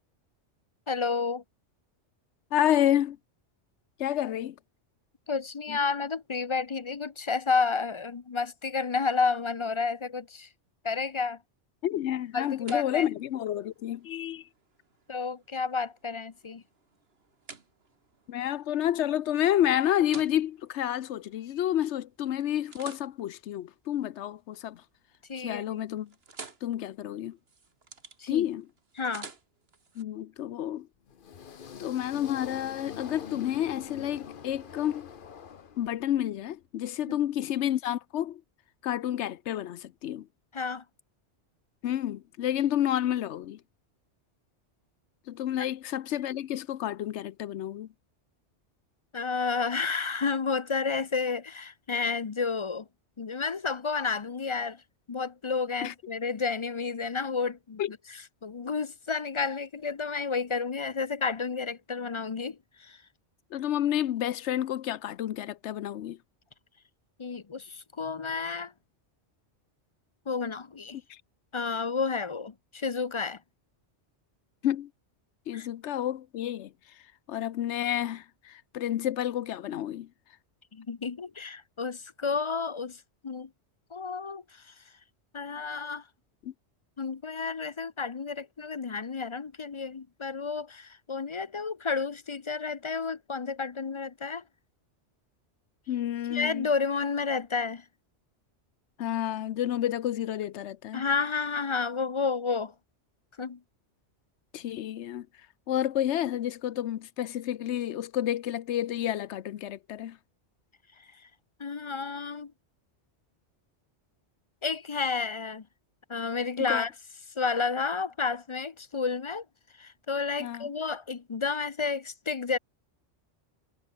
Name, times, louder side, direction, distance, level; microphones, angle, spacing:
voice 1, 0.9-1.4 5.3-10.5 10.8-11.4 12.3-13.1 15.1-16.6 25.3-25.8 28.2-28.5 29.0-29.3 37.1-37.2 40.5-40.8 49.1-52.9 53.2-54.8 55.1-57.8 58.4-63.0 67.2-68.7 70.3-71.0 71.5-73.4 75.5-75.7 80.7-83.5 83.9-84.7 85.3-86.0 87.0-94.4 96.3-97.8 100.9-102.7 103.4-103.6 111.6-112.5 114.6-115.7 116.1-116.9 117.4-119.4 119.8-122.6, left 5 dB, 35° left, 0.6 m, -31 dB
voice 2, 2.5-3.2 4.0-4.6 5.7-5.8 11.8-14.4 18.3-24.8 25.3-26.1 26.6-27.4 28.3-28.7 30.0-30.9 31.8-35.1 35.8-38.4 38.8-40.3 41.8-43.6 45.3-47.9 55.8-55.9 57.8-57.9 63.5-66.2 71.1-71.2 74.6-74.9 75.5-76.7 77.3-80.1 86.4-86.5 95.9-96.7 99.0-101.0 104.5-105.3 105.7-110.2 116.7-116.9 120.4-120.7, left 11 dB, 75° left, 0.9 m, -30 dB
sound 1, 12.0-22.0 22.4-24.7 25.0-25.5 25.8-30.0, right 4 dB, 60° right, 2.3 m, -51 dB
sound 2, 31.1-36.2, left 7 dB, 50° left, 1.0 m, -44 dB
omnidirectional pair, 1.2 m